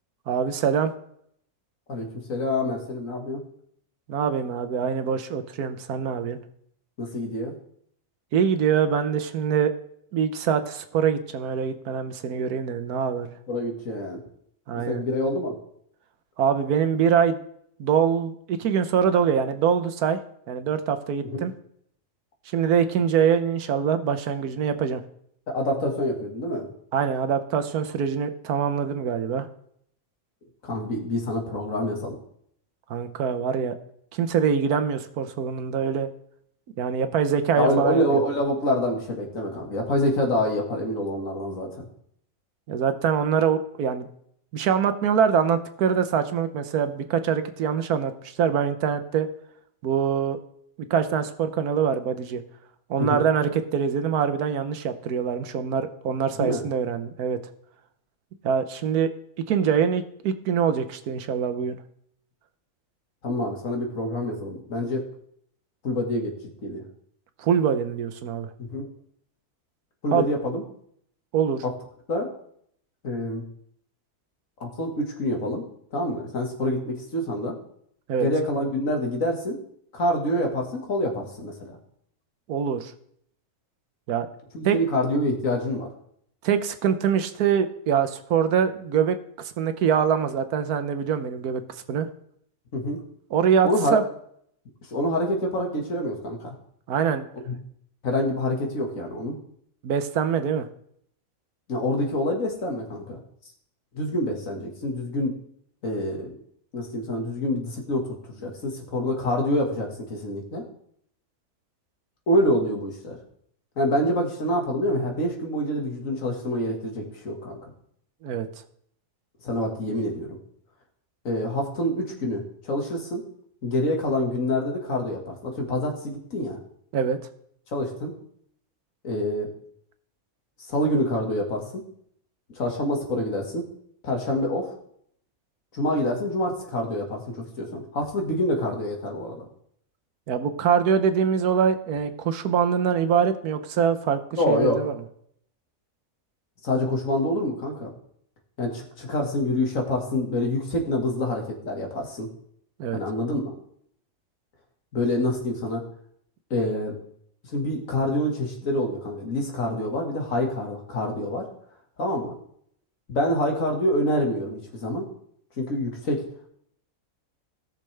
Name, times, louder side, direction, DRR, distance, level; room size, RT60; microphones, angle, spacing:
voice 1, 0.3-0.9 4.1-6.4 8.3-9.7 10.1-13.3 14.7-15.0 16.4-17.4 17.8-20.2 20.5-21.5 22.5-25.0 26.9-29.5 32.9-33.7 34.1-36.1 36.8-38.0 42.7-44.1 44.5-49.3 49.8-50.4 50.9-52.4 52.9-57.4 58.4-59.1 59.5-61.8 67.4-68.5 70.1-70.3 71.3-71.6 78.1-78.3 82.5-82.9 84.1-84.3 84.6-84.8 86.4-89.2 89.4-91.6 91.9-92.1 93.3-94.0 96.9-97.3 99.8-100.7 118.2-118.5 126.9-127.2 140.3-144.2 144.5-144.9 152.8-153.0, right 7 dB, 80° right, 10 dB, 1.3 m, -24 dB
voice 2, 1.9-3.4 7.0-7.6 13.5-14.2 14.7-15.6 21.3-21.4 25.5-26.7 30.6-32.2 37.6-41.9 53.0-53.2 56.3-56.6 63.2-65.1 65.8-66.8 68.6-68.9 70.0-70.6 71.6-71.7 72.1-72.3 73.0-73.5 74.6-75.6 75.9-77.6 78.2-79.6 79.9-81.8 84.5-85.9 92.7-93.0 93.6-94.0 94.8-96.5 97.4-97.5 98.0-99.4 101.7-103.2 103.9-105.4 105.8-106.3 106.7-110.6 112.3-113.2 113.8-117.6 119.4-120.4 121.2-123.2 123.6-126.6 127.7-128.1 129.0-129.5 130.6-131.8 132.6-133.6 134.0-134.7 135.7-139.5 144.3-144.8 146.6-147.9 148.6-152.3 152.9-153.5 154.9-155.8 156.5-157.0 157.5-161.5 162.0-162.3 163.1-165.1 165.6-166.2, left 1 dB, 60° left, 2 dB, 2.1 m, -26 dB
17.0 x 6.5 x 3.3 m, 0.67 s
omnidirectional pair, 1.6 m